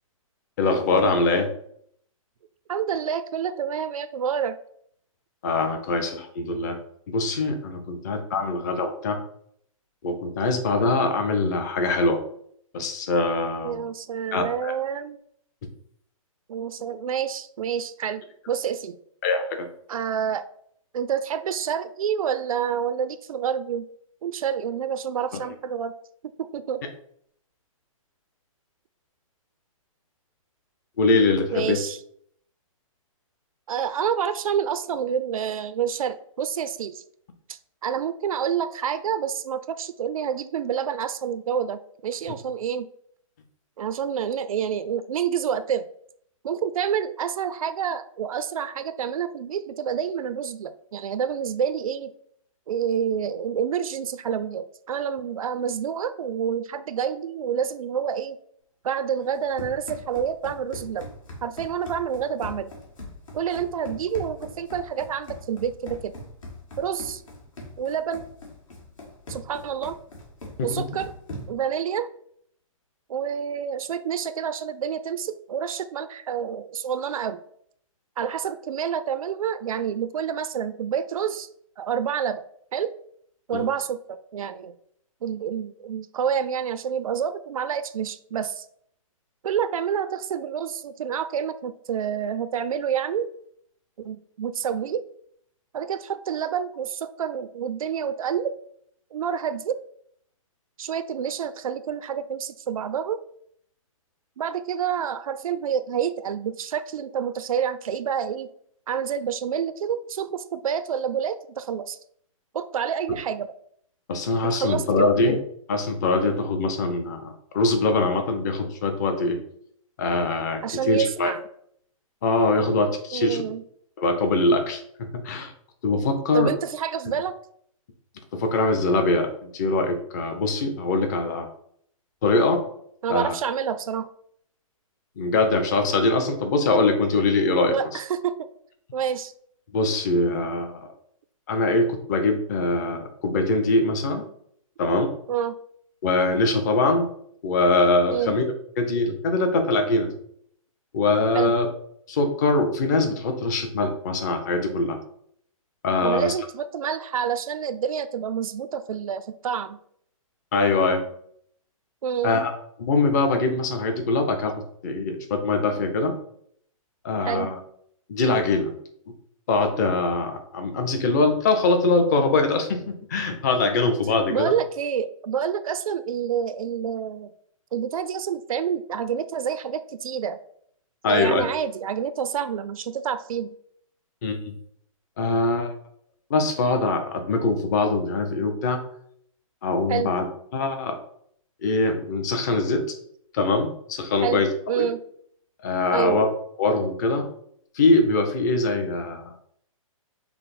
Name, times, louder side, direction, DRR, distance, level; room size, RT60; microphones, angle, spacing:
voice 1, 0.6-1.5 5.4-6.8 7.1-9.2 10.0-12.2 12.7-13.8 14.3-14.7 19.2-19.7 31.0-31.8 70.6-70.7 83.5-83.6 114.1-115.4 115.7-119.4 120.0-121.3 122.2-123.4 124.0-125.5 125.8-126.5 128.3-131.5 132.2-132.6 133.1-133.3 135.2-137.7 139.7-140.9 141.5-144.2 144.8-145.1 146.0-147.1 147.4-150.1 150.9-151.7 152.1-155.0 155.8-156.3 160.5-161.0 162.2-162.5 162.8-166.1 167.0-167.6 168.1-168.7 169.5-172.8 173.1-174.5 181.0-181.5 184.2-184.6 185.2-185.7 186.3-188.8 189.6-190.3 190.5-191.0 191.6-192.8 193.3-194.9 195.6-196.3 196.6-197.3 197.7-199.3, left 3 dB, 30° left, 5 dB, 0.6 m, -23 dB
voice 2, 2.7-4.6 13.6-15.2 16.5-19.0 19.9-20.4 20.9-23.9 24.2-25.9 26.4-26.8 31.5-32.0 33.7-37.0 37.5-42.9 43.8-45.9 46.4-52.1 52.7-58.4 58.8-61.1 61.4-62.7 63.3-66.1 66.8-67.2 67.8-68.2 69.3-69.9 70.6-71.1 71.5-72.1 73.1-77.4 78.2-81.5 81.8-82.4 82.7-82.9 83.5-84.7 85.2-88.7 89.4-93.3 94.0-95.0 95.7-98.5 99.1-99.7 100.8-103.2 104.4-108.5 108.9-112.0 112.5-113.5 114.4-115.1 120.6-121.4 123.1-123.6 126.3-127.4 133.0-134.1 137.7-138.3 138.9-139.3 145.3-145.5 148.1-148.3 151.3-151.5 156.0-159.8 162.0-162.4 167.2-167.5 174.3-177.3 177.7-180.4 181.1-183.5 189.9-190.1 194.2-195.0 195.9-196.3, right 8 dB, 75° right, 12 dB, 0.4 m, -28 dB
Run, 59.2-71.7, left 1 dB, 65° left, 1.6 m, -41 dB
5.6 x 2.0 x 4.1 m, 0.66 s
hypercardioid pair, 160°, 18 cm